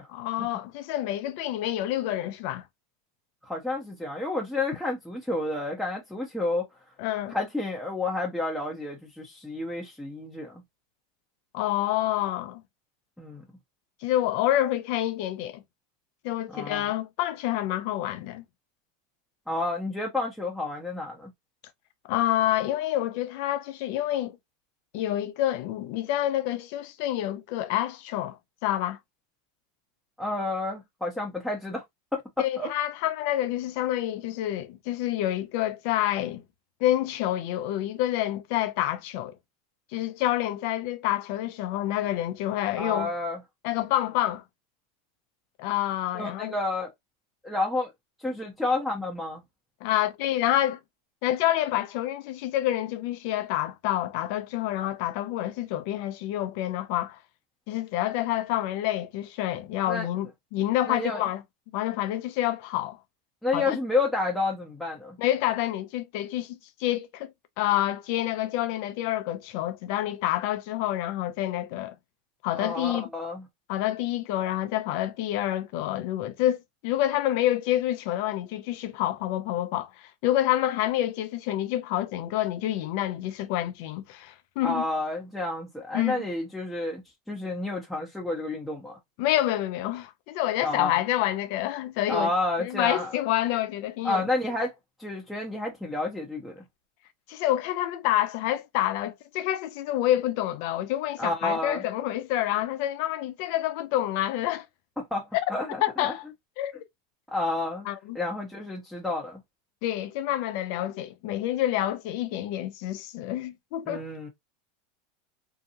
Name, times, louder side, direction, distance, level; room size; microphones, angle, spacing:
voice 1, 0.1-2.6 7.0-7.4 11.5-12.6 14.0-15.6 16.2-18.4 22.1-24.3 24.9-28.4 28.6-29.0 32.4-36.4 36.8-39.3 39.9-43.1 43.6-44.4 45.6-46.5 49.8-50.8 51.2-57.2 57.7-61.4 61.7-63.0 63.5-63.8 65.2-67.3 67.6-71.9 72.4-73.1 73.7-84.9 85.9-86.2 89.2-92.3 92.6-94.3 97.3-104.6 105.8-106.2 106.6-106.8 107.9-108.2 109.8-114.0, left 13 dB, 65° left, 0.6 m, -28 dB
voice 2, 3.4-6.7 7.3-10.6 13.2-13.4 16.5-16.9 19.5-21.3 30.2-31.8 32.1-32.7 42.8-43.4 46.1-46.9 47.4-47.9 48.2-49.4 59.9-60.1 60.9-61.2 63.4-65.2 72.5-73.5 84.6-87.0 87.3-89.0 90.6-91.0 92.1-93.1 94.0-96.6 101.2-101.8 105.0-106.2 107.3-107.9 108.1-109.4 113.9-114.3, left 2 dB, 5° left, 0.8 m, -30 dB
2.8 x 2.3 x 2.7 m
hypercardioid pair, 105°, 0 cm